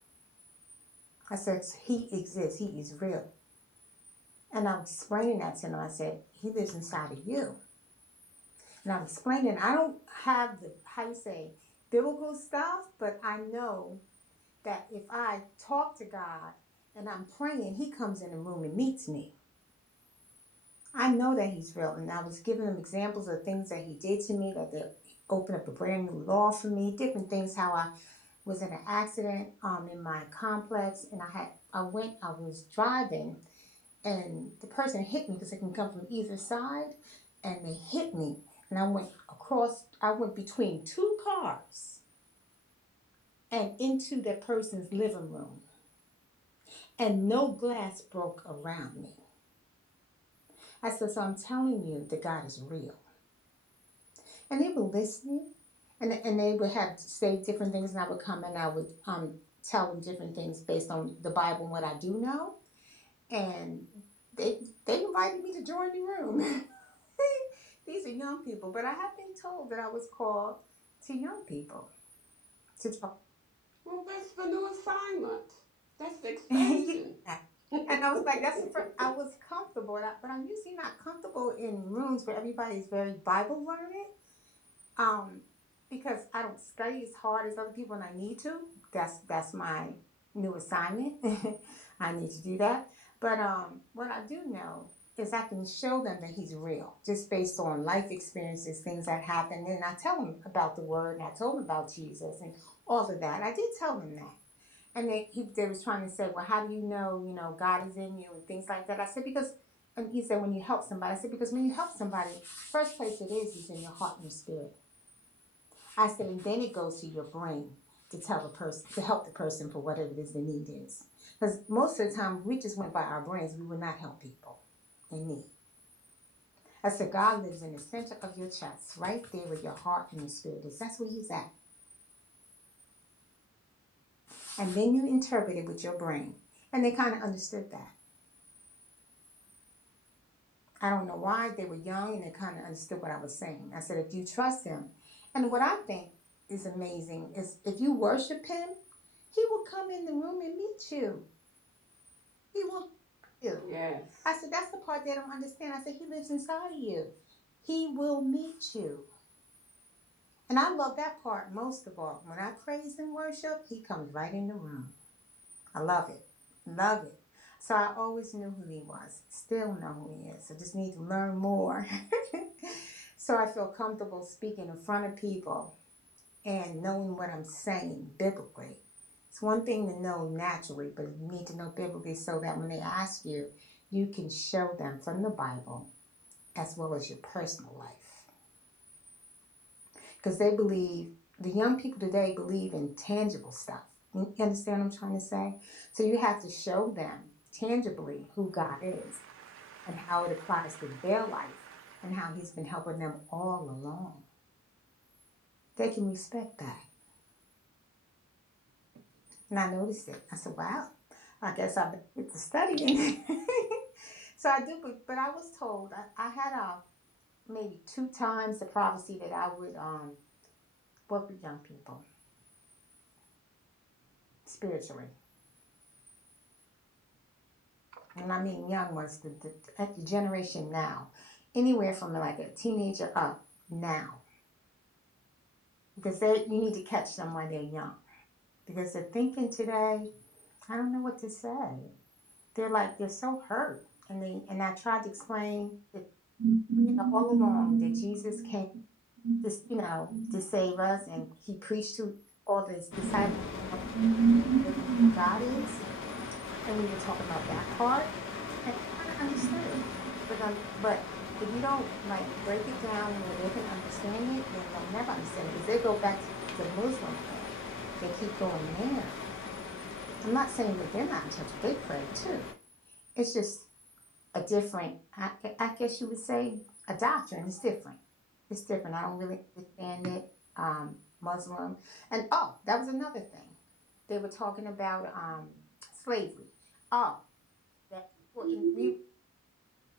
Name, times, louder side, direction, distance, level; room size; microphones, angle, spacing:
voice 1, 1.3-3.2 4.5-7.5 8.6-11.5 11.9-14.0 14.6-16.5 16.9-19.3 20.9-24.9 25.3-28.2 28.5-31.5 31.7-33.7 34.0-38.4 38.7-42.0 43.5-45.6 46.7-49.1 50.6-52.9 54.3-55.4 56.0-59.3 59.6-62.5 62.9-63.0 63.3-64.0 64.3-66.9 67.2-70.5 71.1-71.8 72.8-72.9 76.5-76.9 77.3-77.4 77.9-84.1 85.0-85.4 85.9-88.6 88.9-90.0 90.3-94.9 95.2-104.3 104.9-109.5 110.0-114.7 115.8-117.8 118.1-120.9 121.2-124.6 125.1-125.4 126.8-131.4 134.3-136.3 136.7-137.9 140.8-146.1 146.5-148.7 149.3-151.3 152.5-152.8 153.4-153.6 154.2-157.1 157.6-159.0 160.5-164.9 165.7-166.2 166.7-167.1 167.4-175.7 176.4-178.7 179.4-185.9 186.5-188.2 189.9-191.1 191.4-193.8 194.1-199.1 199.9-201.5 202.0-204.2 205.8-206.8 209.5-210.9 211.1-216.8 217.5-220.2 221.1-222.0 224.5-225.1 228.2-233.3 233.7-234.2 236.0-238.2 238.7-240.1 240.7-241.9 242.6-243.8 244.1-245.7 247.1-248.7 249.4-252.1 252.5-253.3 254.9-255.7 256.7-258.1 259.1-259.8 260.3-261.0 261.4-267.4 268.0-269.1 270.2-272.4 273.2-273.6 274.3-276.6 276.9-277.9 278.5-279.4 279.8-280.2 280.6-281.0 281.2-283.5 284.1-285.6 286.0-286.4 286.9-287.2 287.9-288.0 288.3-288.9, left 1 dB, 10° left, 0.4 m, -34 dB
voice 2, 73.9-75.6 76.0-77.1 77.7-79.1 153.6-154.3, right 1 dB, 15° right, 0.8 m, -37 dB
voice 3, 199.4-200.1 201.9-202.1 246.4-248.5 249.2-249.5 250.1-250.4 253.1-253.3 253.9-255.6 259.3-260.3 280.0-280.1 288.4-288.9, right 5 dB, 60° right, 0.3 m, -29 dB
sound 1, 252.9-272.5, left 4 dB, 60° left, 0.5 m, -39 dB
2.5 x 2.2 x 2.6 m
head